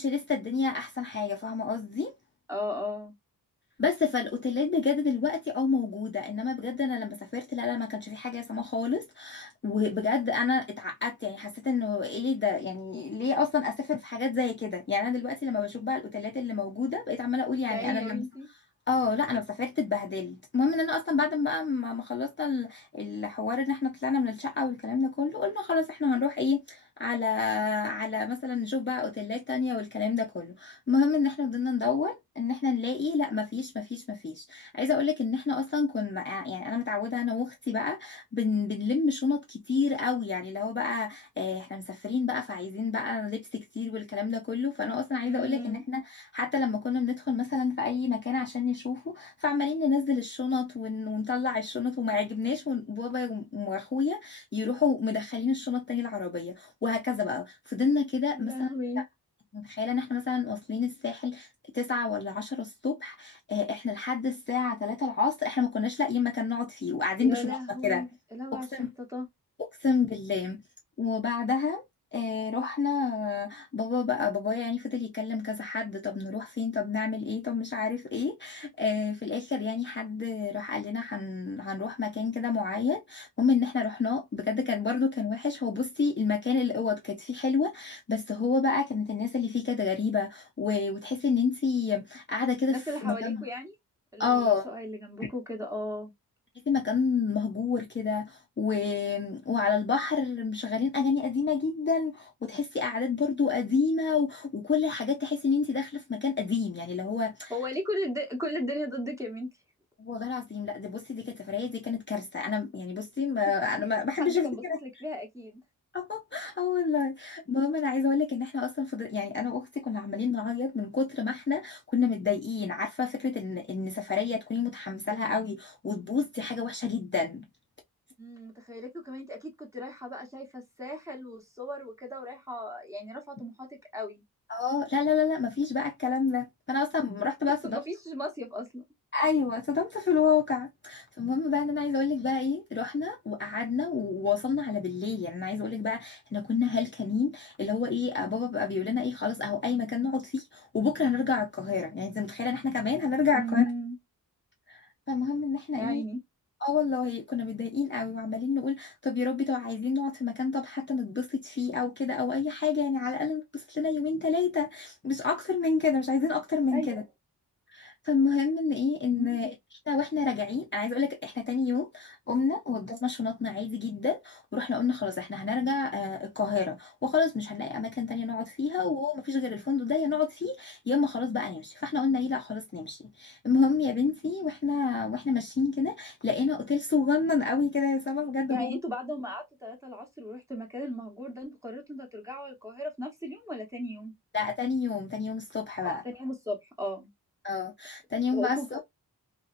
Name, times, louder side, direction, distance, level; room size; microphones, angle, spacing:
voice 1, 0.0-2.1 3.8-18.2 18.9-58.7 59.5-61.5 61.7-67.6 67.8-68.0 68.5-68.9 69.8-70.6 71.0-71.8 72.1-93.4 94.2-94.7 96.7-107.5 110.0-114.8 115.9-127.5 134.5-137.8 139.1-153.6 154.7-156.0 156.6-167.0 167.7-169.5 169.9-188.8 194.3-196.0 197.4-198.8, left 5 dB, 30° left, 0.5 m, -29 dB
voice 2, 2.5-3.1 17.7-18.5 45.2-45.8 58.3-59.0 67.2-68.7 69.0-69.3 92.7-93.7 94.1-96.1 107.5-109.5 114.2-115.6 128.2-133.7 133.9-134.2 137.6-138.8 153.3-153.9 155.8-156.2 166.7-167.0 169.1-169.4 188.5-194.1 195.8-197.1 198.3-198.8, left 1 dB, 10° right, 1.0 m, -36 dB
2.9 x 2.7 x 2.4 m
wide cardioid pair, 140°, 38 cm